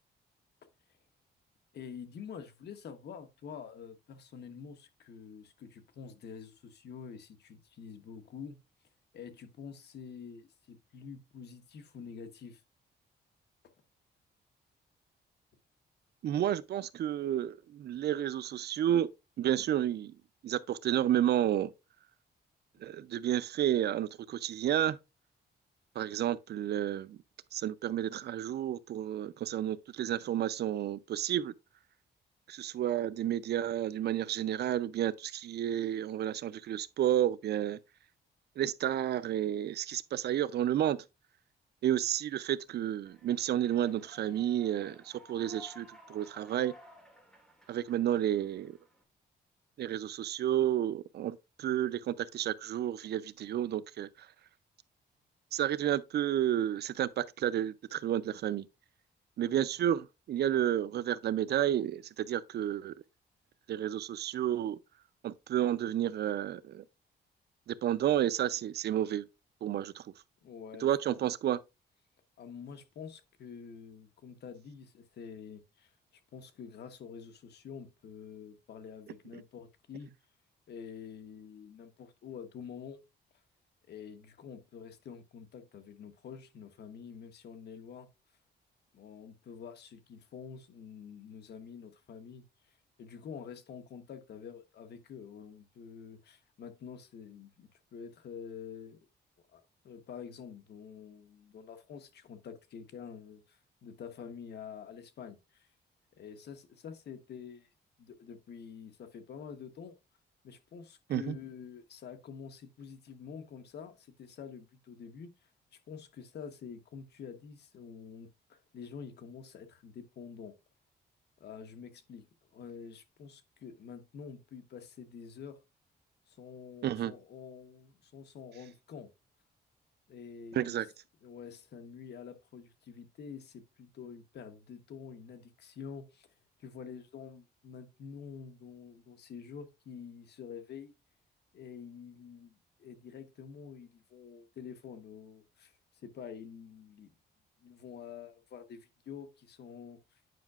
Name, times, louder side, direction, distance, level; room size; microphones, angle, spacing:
voice 1, 1.7-8.6 9.1-12.6 70.4-71.0 72.4-75.9 76.3-80.1 80.7-83.0 83.9-88.1 88.9-92.4 93.0-99.1 99.5-105.7 106.1-107.7 108.0-110.0 110.4-115.3 115.7-120.6 121.4-122.3 122.5-125.6 126.3-129.1 130.1-130.8 131.2-136.3 136.6-140.9 141.5-147.1 147.6-150.2, left 7 dB, 65° left, 1.0 m, -47 dB
voice 2, 16.2-19.1 19.4-20.1 20.4-21.7 22.8-25.0 26.0-27.2 27.5-31.5 32.5-37.8 38.6-41.0 41.8-46.7 47.7-48.8 49.8-54.1 55.5-58.6 59.4-62.9 63.7-64.8 65.2-66.8 67.7-69.2 69.6-70.0 70.8-71.6 111.1-111.4 126.8-127.1 130.6-130.9, right 11 dB, 65° right, 0.5 m, -31 dB
Human voice / Clapping / Cheering, 43.0-49.0, left 1 dB, 5° left, 2.2 m, -56 dB
9.3 x 5.7 x 2.4 m
cardioid pair, 130°, 18 cm